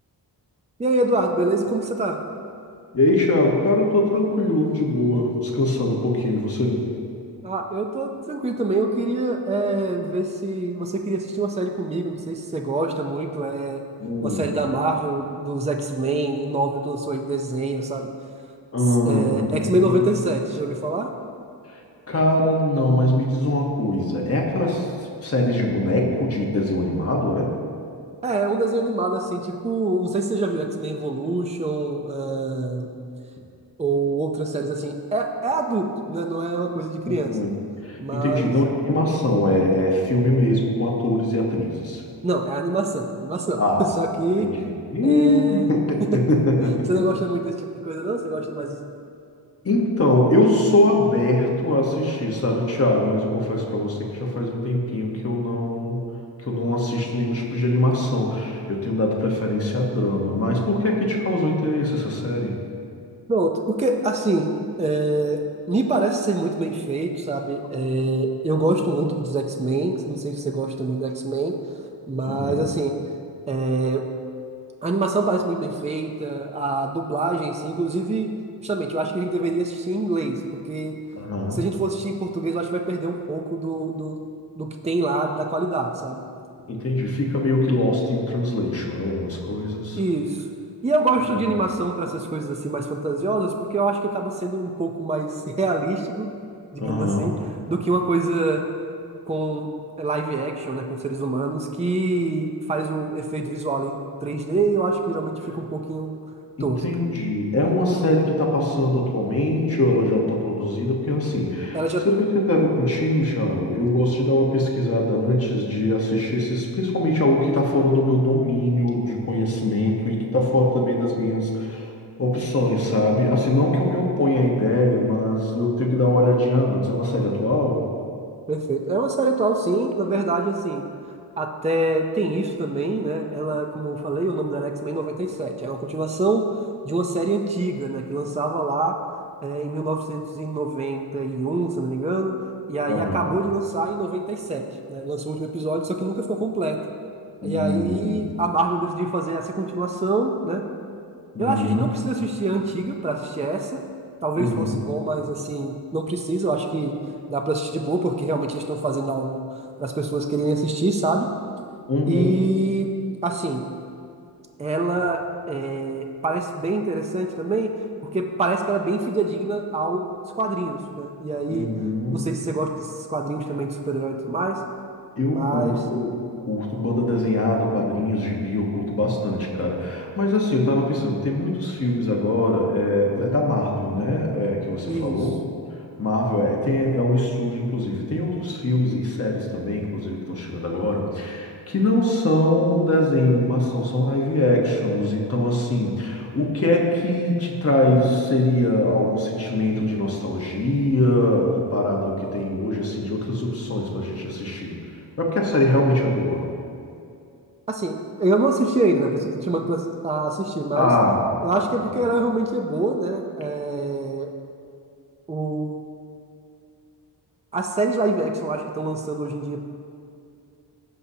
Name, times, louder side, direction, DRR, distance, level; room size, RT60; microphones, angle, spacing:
voice 1, 0.8-2.2 7.4-13.8 14.2-18.1 19.0-21.1 28.2-32.9 33.8-37.4 38.0-38.5 42.2-43.6 44.0-44.5 45.0-45.7 46.0-46.2 46.6-48.8 63.3-64.5 64.8-65.4 65.7-71.6 72.1-72.9 73.5-74.0 74.8-78.3 78.6-80.4 80.7-80.9 81.5-84.2 84.6-86.2 90.0-90.5 90.8-96.3 96.7-97.3 97.7-98.6 99.3-99.7 100.0-104.0 104.2-106.1 106.6-106.8 111.7-112.1 128.5-130.9 131.4-136.4 136.8-139.0 139.4-142.4 142.7-146.8 147.4-150.6 151.4-153.8 154.2-156.9 157.3-159.4 159.8-161.3 162.1-162.9 163.2-163.6 164.6-167.7 168.1-170.0 170.3-171.7 172.1-174.6 175.3-175.8 184.9-185.2 207.7-210.9 211.4-214.3 215.3-215.8 217.5-219.6, right 2 dB, 15° right, 4 dB, 0.5 m, -25 dB
voice 2, 2.9-6.8 14.0-14.5 18.7-20.2 21.7-21.8 22.1-24.9 25.2-27.5 37.0-37.5 37.8-42.0 43.6-43.8 44.4-47.1 49.6-56.0 56.4-62.6 72.3-72.6 81.1-81.6 86.7-90.0 91.3-91.4 96.8-97.4 106.8-111.8 112.0-121.9 122.2-127.8 142.9-143.3 147.4-148.3 151.3-151.8 154.4-154.8 161.9-162.5 171.5-172.3 175.2-185.3 186.0-204.8 205.2-206.5 210.7-211.2, left 1 dB, 35° left, -1 dB, 1.1 m, -22 dB
16.0 x 5.5 x 2.8 m, 2.4 s
wide cardioid pair, 160°, 42 cm